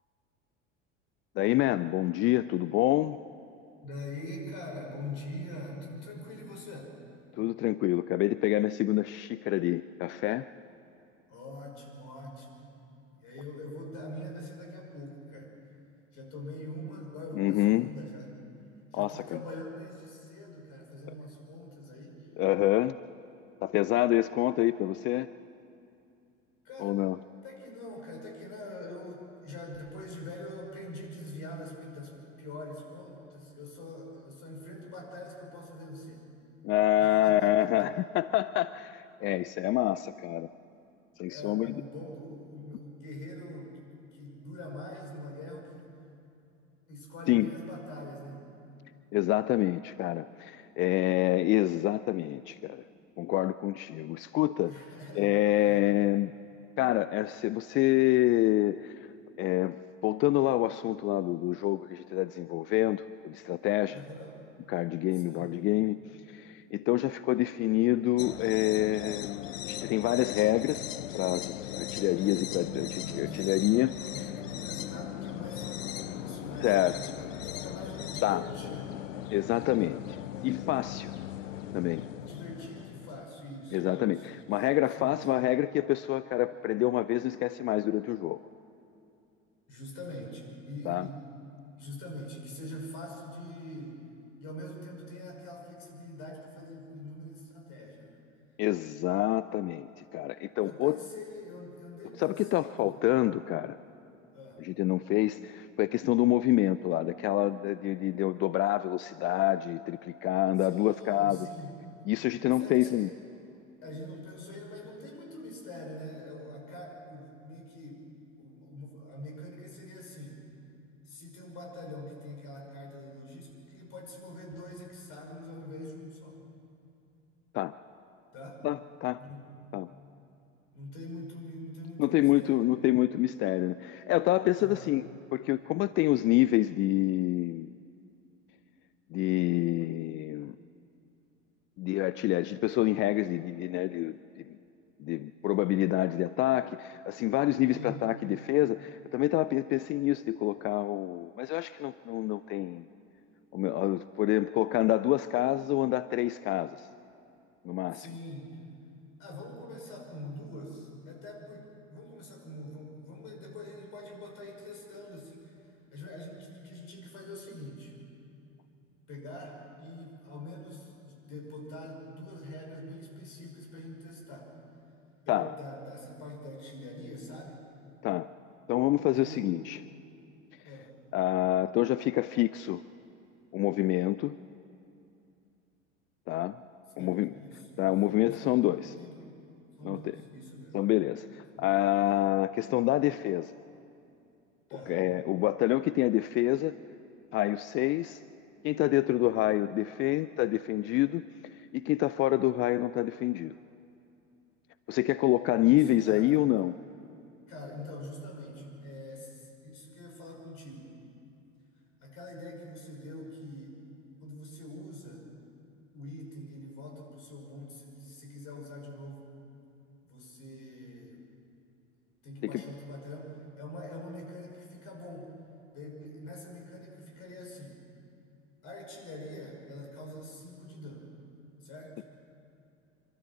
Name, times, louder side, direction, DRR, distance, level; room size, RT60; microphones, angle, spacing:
voice 1, 1.4-3.2 7.4-10.5 17.4-17.9 18.9-19.2 22.4-23.0 23.6-25.3 26.8-27.2 36.6-40.5 41.2-41.7 47.3-47.5 49.1-52.8 53.2-54.7 55.2-56.3 56.8-59.0 59.4-64.0 64.7-66.0 66.3-70.9 71.1-73.9 76.6-77.0 78.2-78.4 79.3-80.0 80.4-81.1 81.7-82.0 83.7-88.4 90.9-91.1 98.6-101.0 102.2-103.8 104.6-111.5 112.1-113.1 127.5-127.7 128.6-129.2 129.7-129.9 132.0-137.7 139.1-140.6 141.8-144.6 145.0-152.9 153.5-156.9 157.6-158.1 175.3-175.5 178.0-178.3 178.7-179.8 181.1-182.8 183.5-184.4 186.3-186.6 187.0-187.3 187.8-188.9 189.8-190.0 190.7-193.5 194.9-196.8 197.3-198.2 198.6-201.2 201.7-203.5 204.9-206.7 222.5-222.6, left 16 dB, 35° left, 16 dB, 0.4 m, -27 dB
voice 2, 3.8-6.9 11.3-12.6 13.1-15.5 16.1-18.3 18.9-22.3 26.6-27.0 27.4-36.3 37.0-37.9 41.3-43.8 44.1-45.9 46.9-48.5 54.7-55.8 63.9-64.4 65.2-65.5 72.6-73.7 74.0-79.0 82.2-85.2 89.7-91.2 91.8-94.0 94.4-98.2 100.6-103.0 104.3-104.7 110.6-111.7 112.4-113.1 113.8-118.1 118.4-120.4 121.1-126.4 128.3-128.6 129.2-129.4 130.7-132.6 134.5-135.0 147.7-148.0 157.9-158.6 159.2-167.9 169.1-174.6 175.3-177.6 179.1-179.5 180.6-181.0 187.0-187.9 188.2-189.4 189.8-190.8 191.5-191.7 194.7-195.0 205.6-206.5 207.5-211.0 212.0-213.8 214.2-215.3 215.9-219.2 220.0-221.2 222.2-225.4 225.7-227.8 228.6-231.1 231.6-232.0, left 1 dB, 55° left, 1 dB, 5.8 m, -44 dB
sound 1, 68.2-83.2, left 13 dB, 80° left, 0.6 m, -38 dB
26.5 x 12.5 x 7.9 m, 2.6 s
figure-of-eight pair, 75°, 38 cm